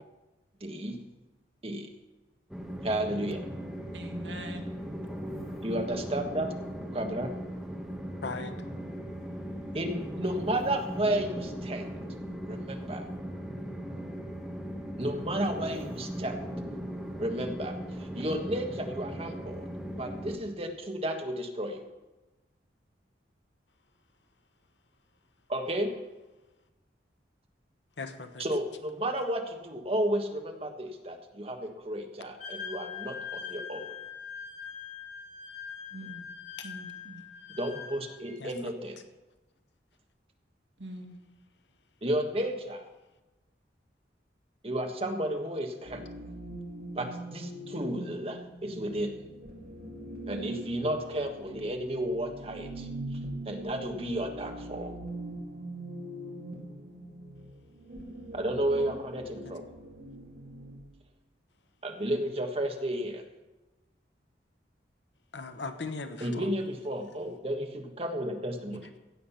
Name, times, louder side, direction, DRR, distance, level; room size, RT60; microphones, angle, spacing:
voice 1, 0.6-1.0 1.6-1.9 2.8-3.4 5.6-6.5 6.9-7.3 9.7-11.9 12.4-13.1 15.0-16.5 17.2-19.7 19.9-21.8 25.5-25.9 28.4-33.9 37.6-39.0 42.0-42.9 44.6-46.0 46.9-49.1 50.3-53.2 53.4-54.9 58.3-59.6 61.8-63.2 66.2-68.9, right 1 dB, 30° right, 4 dB, 1.4 m, -32 dB
Train, 2.5-20.4, equal, ahead, 1.4 m, -38 dB
voice 2, 3.9-4.7 35.9-36.2 36.6-37.2 40.8-41.1, right 1 dB, 80° right, 4 dB, 1.7 m, -42 dB
voice 3, 8.2-8.5 28.0-28.4 36.6-36.7 38.4-38.7 65.3-66.5 68.7-69.0, left 3 dB, 75° left, 8 dB, 1.1 m, -39 dB
Wind instrument woodwind instrument, 32.4-38.4, left 7 dB, 40° left, 4.1 m, -42 dB
sound 1, 45.8-60.8, right 1 dB, 50° right, 2.5 m, -42 dB
15.5 x 7.8 x 5.7 m, 1.1 s
head